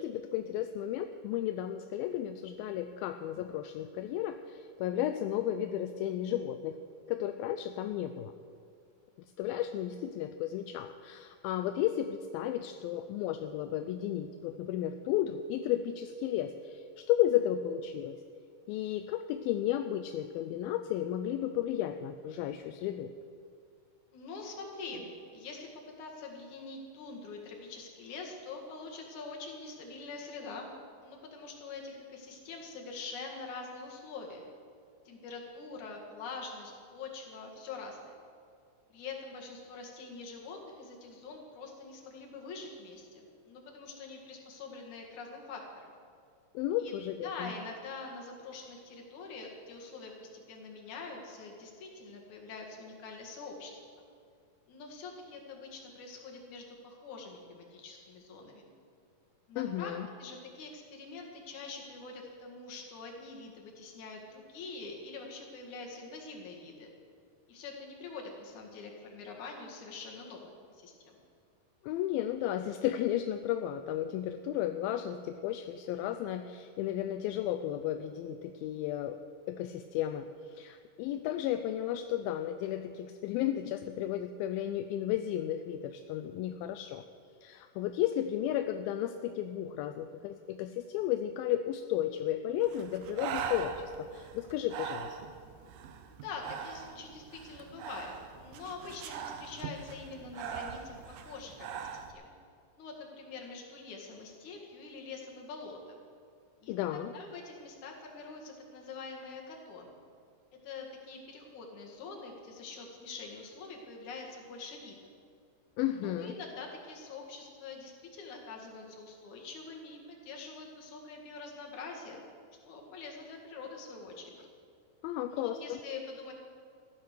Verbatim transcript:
Тебе такой интересный момент. Мы недавно с коллегами обсуждали, как на заброшенных карьерах появляются новые виды растений и животных, которых раньше там не было. Представляешь, ну действительно я такое замечала. А вот если представить, что можно было бы объединить, вот, например, тундру и тропический лес, что бы из этого получилось? И как такие необычные комбинации могли бы повлиять на окружающую среду? Ну, смотри, если попытаться объединить тундру и тропический лес, то получится очень нестабильная среда. Ну, потому что у этих экосистем совершенно разные условия. Температура, влажность, почва, все разное. При этом большинство растений и животных из этих зон просто не смогли бы выжить вместе, ну потому что они приспособлены к разным факторам. Ну, тоже И да, верно. иногда на заброшенных территориях, где условия постепенно меняются, действительно появляются уникальные сообщества. Но все-таки это обычно происходит между похожими климатическими зонами. На Мгм. практике же такие эксперименты чаще приводят к тому, что одни виды вытесняют другие или вообще появляются инвазивные виды. И все это не приводит на самом деле к формированию совершенно новых экосистем. Не, ну да, здесь ты, конечно, права. Там и температура, и влажность, и почва, все разное. И, наверное, тяжело было бы объединить такие экосистемы. И также я поняла, что да, на деле такие эксперименты часто приводят к появлению инвазивных видов, что нехорошо. А вот есть ли примеры, когда на стыке двух разных эко- экосистем возникали устойчивые, полезные для природы сообщества? Расскажи, пожалуйста. Да, такие случаи действительно бывают, но обычно это встречается именно на границах похожих экосистем. Ну вот, например, между лесом и степью или лесом и болотом. И Да. иногда в этих местах формируются так называемые экотоны. Это такие переходные зоны, где за счет смешения условий появляется больше видов. Ну и Мгм. иногда такие сообщества действительно оказываются устойчивыми и поддерживают высокое биоразнообразие, что полезно для природы в свою очередь. А, Ну вот классно. если подумать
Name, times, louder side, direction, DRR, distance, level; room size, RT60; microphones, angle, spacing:
voice 1, 0.0-6.8 7.1-8.3 9.4-18.2 18.7-23.1 46.5-47.5 59.6-60.1 71.8-79.2 79.5-87.0 87.4-95.2 106.7-107.1 115.8-116.3 125.0-125.8, left 11 dB, 85° left, 8 dB, 2.3 m, -33 dB
voice 2, 24.1-25.7 26.0-30.7 31.0-34.5 35.0-38.1 38.9-45.9 46.8-46.9 47.2-54.0 54.7-58.7 59.5-59.9 60.2-66.9 67.5-71.2 96.0-102.3 102.8-106.0 106.6-106.7 107.1-110.0 110.6-115.0 115.9-122.2 122.6-124.4 125.3-126.3, left 4 dB, 60° left, 0 dB, 3.2 m, -45 dB
Breathing, 92.6-102.1, right 7 dB, 80° right, 2.5 m, -42 dB
15.5 x 10.5 x 6.6 m, 2.3 s
omnidirectional pair, 4.2 m